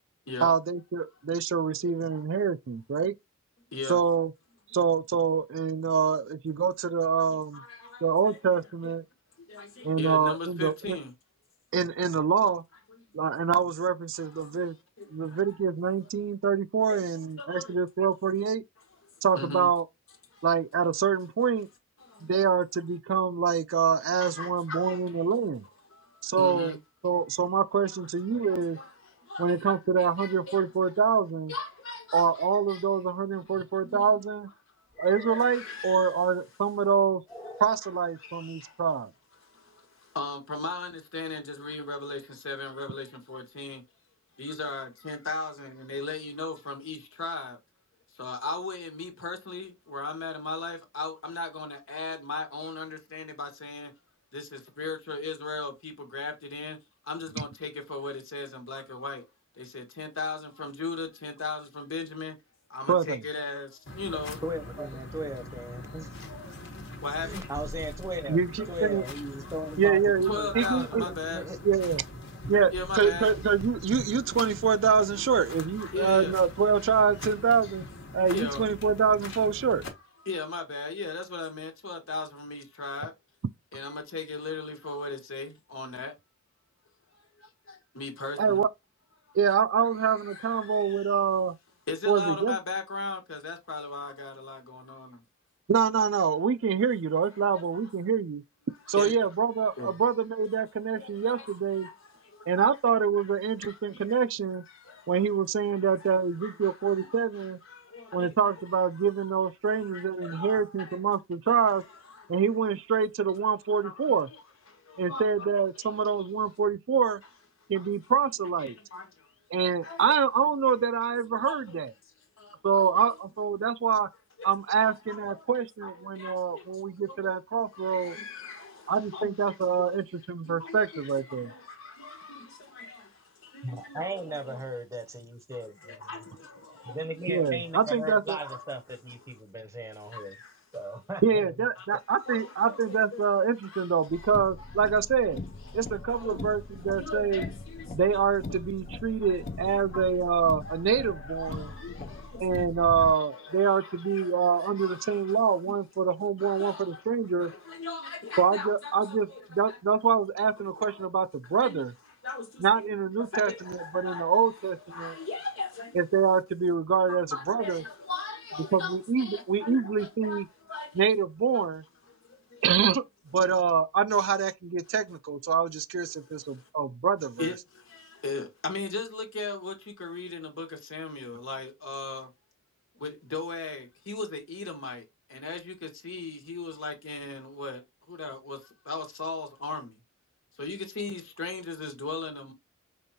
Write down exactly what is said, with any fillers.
Yeah. how they should, they should receive an inheritance, right? Yeah. So so so and uh, if you go to the um the Old Testament and Yeah. uh Numbers in the fifteen. in in the law, like, and I was referencing Levit- Leviticus nineteen thirty four and Exodus twelve forty eight, talk Mm-hmm. about like at a certain point they are to become like uh as one born in the land. Mm-hmm. So so so my question to you is, when it comes to that one hundred forty four thousand, are all of those one hundred forty four thousand Israelites, or are some of those proselytes from each tribe? Um, from my understanding, just read Revelation seven, Revelation fourteen. These are ten thousand, and they let you know from each tribe. So I wouldn't, me personally, where I'm at in my life, I, I'm not going to add my own understanding by saying this is spiritual Israel, people grafted in. I'm just going to take it for what it says in black and white. They said ten thousand from Judah, ten thousand from Benjamin. I'm going to take it as, you know, twelve, man. twelve, man. what happened? I was saying twelve. You keep saying, twelve. He was throwing the yeah, ball to yeah, the twelve. He, he, twelve thousand, he, my bad. yeah, yeah, yeah. Yeah, my Cause, bad. cause, 'cause you, you, you twenty four thousand short. If you uh Yeah, no twelve tribes, ten thousand, uh, you yeah. twenty four thousand folks short. Yeah, my bad. Yeah, that's what I meant. Twelve thousand from each tribe, and I'm gonna take it literally for what it say on that. Me Hey, personally, what? Yeah, I, I was having a convo with uh, is it what was it? loud in Yes. my background? Cause that's probably why I got a lot going on. No, no, no. We can hear you though. It's loud, but we can hear you. So Yeah, yeah, brother, a brother made that connection yesterday, and I thought it was an interesting connection when he was saying that uh, Ezekiel forty-seven, when it talks about giving those strangers an inheritance amongst the tribes, and he went straight to the one forty-four and said that some of those one forty-four can be proselytes. And I, I don't know that I ever heard that. So I, so that's why I'm asking that question when uh when we get to that crossroad. I just think that's an interesting perspective right there. I ain't never heard that till you said it. Then again, yeah, I ain't never I think heard that's a lot of the stuff that these people been saying on here. So yeah, that, that I think I think that's uh, interesting though, because like I said, it's a couple of verses that say they are to be treated as a uh, a native born, and uh, they are to be uh, under the same law, one for the homeborn, one for the stranger. So I just I just that, that's why I was asking a question about the brother, not in the New Testament but in the Old Testament, if they are to be regarded as a brother, because we easy, we easily see native born, but uh, I know how that can get technical. So I was just curious if it's a, a brother yeah, verse. yeah. I mean, just look at what you could read in the book of Samuel, like uh, with Doeg. He was an Edomite, and as you could see, he was like in what who that was that was Saul's army. So you could see strangers is dwelling them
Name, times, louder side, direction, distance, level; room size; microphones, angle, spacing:
voice 1, 0.4-3.1 3.9-4.3 4.7-7.6 8.0-9.0 9.8-11.0 11.7-12.6 13.1-14.8 15.1-18.6 19.2-19.8 20.4-21.7 22.2-25.6 26.2-26.8 27.0-28.8 29.4-31.5 32.1-34.5 35.0-37.2 37.6-39.1 62.9-63.2 68.3-69.0 69.8-70.3 70.5-71.0 71.6-72.0 72.5-77.9 78.1-79.8 88.4-88.7 89.3-91.6 92.1-92.6 95.7-98.4 98.9-101.9 102.5-104.6 105.1-107.6 108.1-111.8 112.3-114.3 115.0-117.2 117.7-118.8 119.5-121.9 122.6-124.1 124.4-128.2 128.9-131.5 137.3-138.4 141.2-145.4 145.7-147.4 147.9-151.7 152.4-157.5 158.4-161.9 162.6-165.2 165.9-167.8 168.7-170.5 170.9-171.8 172.6-173.0 173.3-177.5, right 6 dB, 65° right, 0.4 m, -26 dB
voice 2, 1.8-2.2 3.7-4.0 7.2-8.3 8.8-8.9 9.4-11.1 14.1-14.7 15.0-15.4 16.9-17.0 17.4-17.8 19.3-19.7 20.3-20.5 22.0-22.5 24.2-25.3 25.9-26.8 27.9-28.0 28.3-30.7 31.5-32.3 32.7-32.8 35.2-36.2 38.2-38.8 39.4-43.8 44.4-47.6 48.1-53.9 54.3-56.8 57.1-59.3 59.5-62.4 62.7-64.4 66.2-66.7 67.0-67.4 69.4-69.5 70.3-71.4 72.7-73.3 75.3-75.4 75.8-76.3 78.3-78.7 80.2-83.1 83.7-86.1 87.4-88.6 90.2-91.2 91.9-95.2 97.5-97.9 98.9-99.1 99.8-100.0 100.9-102.7 103.6-104.2 104.7-105.1 105.7-107.2 107.7-108.6 108.9-109.3 109.7-111.0 111.5-112.4 113.8-114.1 114.7-115.3 115.7-115.9 117.7-117.9 118.6-119.3 119.8-120.2 121.4-121.8 122.4-123.1 124.4-124.5 124.8-126.7 127.0-127.3 127.7-130.0 130.4-134.6 135.8-137.7 138.5-138.6 140.1-140.6 141.8-141.9 142.2-143.2 143.6-144.3 145.7-146.5 146.9-148.2 148.5-148.6 149.2-150.1 150.6-155.4 156.4-157.0 157.4-159.8 160.8-161.1 161.6-161.8 162.2-162.6 163.2-164.4 164.9-166.0 166.3-166.4 167.1-170.4 170.7-171.1 171.5-171.7 172.1-172.7 176.3-176.7 177.4-182.3 182.9-190.0 190.6-192.5, left 3 dB, 80° left, 1.4 m, -38 dB
sound 1, 33.4-34.2 34.9-35.8 37.3-37.8, left 2 dB, 15° left, 1.1 m, -44 dB
sound 2, 63.9-79.9, left 1 dB, 60° left, 1.2 m, -42 dB
voice 3, 64.4-66.1 67.2-68.4 68.7-71.0 71.3-71.6 133.6-135.8 136.8-140.4 140.7-141.5, right 1 dB, 15° right, 0.7 m, -37 dB
Car, 144.1-153.1, left 3 dB, 35° left, 0.4 m, -41 dB
5.3 x 3.5 x 2.8 m
head